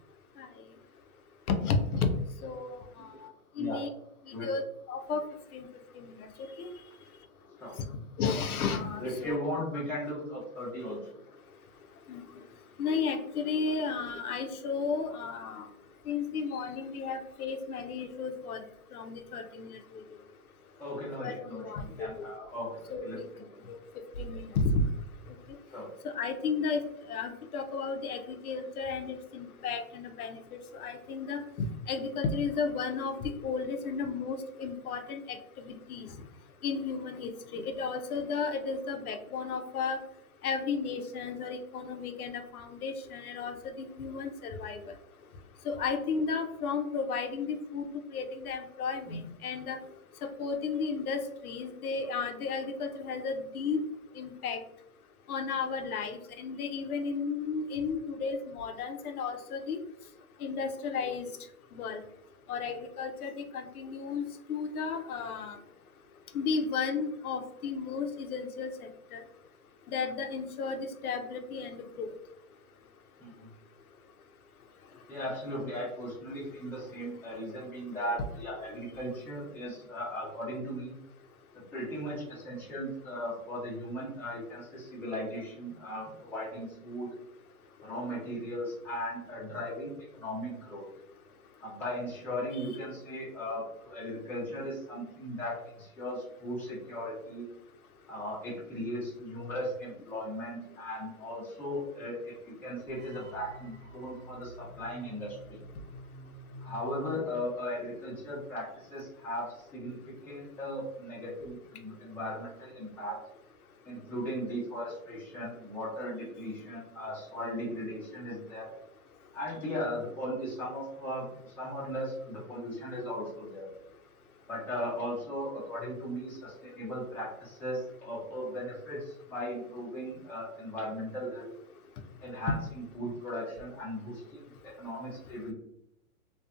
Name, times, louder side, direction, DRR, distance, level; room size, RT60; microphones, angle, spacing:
voice 1, 1.5-2.1 2.4-3.3 3.6-3.9 4.4-4.6 4.9-5.2 5.5-5.7 6.0-6.7 8.2-9.4 12.1-12.2 12.8-15.7 16.1-18.6 18.9-19.8 21.2-22.3 22.9-23.2 23.7-23.8 24.2-24.8 26.0-26.8 27.1-35.4 35.7-36.1 36.6-40.0 40.4-44.9 45.7-49.8 50.2-53.8 54.2-54.6 55.3-59.8 60.4-61.3 61.7-62.0 62.5-64.2 64.5-65.6 66.3-69.2 69.9-72.1 92.5-92.7, left 5 dB, 80° left, 6 dB, 0.5 m, -33 dB
voice 2, 9.0-11.0 20.8-23.7 25.7-25.9 73.2-73.5 75.1-80.9 81.7-87.1 87.8-90.9 91.6-97.5 98.1-105.6 106.6-113.2 113.9-118.7 119.3-123.7 124.5-131.5 132.2-135.5, equal, 5° left, -8 dB, 0.6 m, -37 dB
sound 1, 102.9-108.0, equal, 55° right, 0.8 m, -49 dB
2.4 x 2.2 x 2.4 m, 0.80 s
hypercardioid pair, 125°, 43 cm